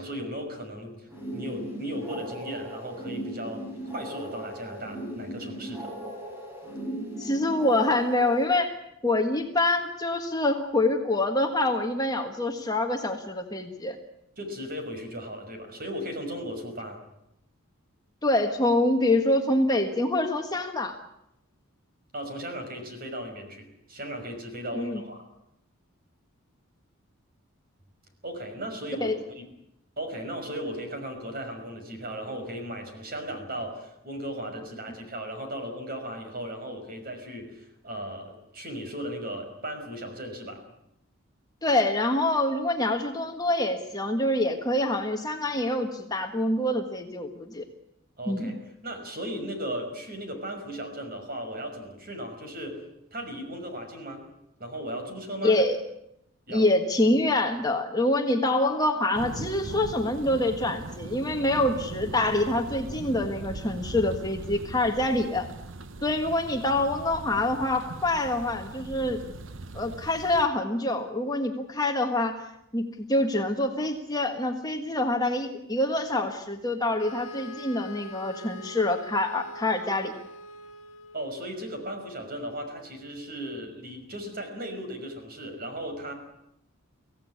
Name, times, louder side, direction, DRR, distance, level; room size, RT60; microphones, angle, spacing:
voice 1, 0.0-5.9 14.4-17.0 22.1-25.2 28.2-29.5 30.0-40.6 48.2-48.6 48.8-52.8 53.1-54.2 54.6-55.6 56.5-56.7 81.1-86.1, equal, 45° right, 5 dB, 5.9 m, -36 dB
sound 1, 1.1-8.4, right 1 dB, 10° right, 6.5 m, -37 dB
voice 2, 7.2-8.7 9.0-14.0 18.2-21.0 24.7-25.0 29.0-29.2 41.6-47.6 48.3-48.5 55.4-55.8 56.5-65.5 66.0-69.2 69.7-72.4 72.7-80.1, left 1 dB, 20° left, 4 dB, 1.6 m, -26 dB
Thunder, 59.1-70.5, right 2 dB, 60° right, 1.0 m, -40 dB
sound 2, 77.0-81.4, equal, 65° left, 2.0 m, -44 dB
24.5 x 16.5 x 9.7 m, 0.81 s
head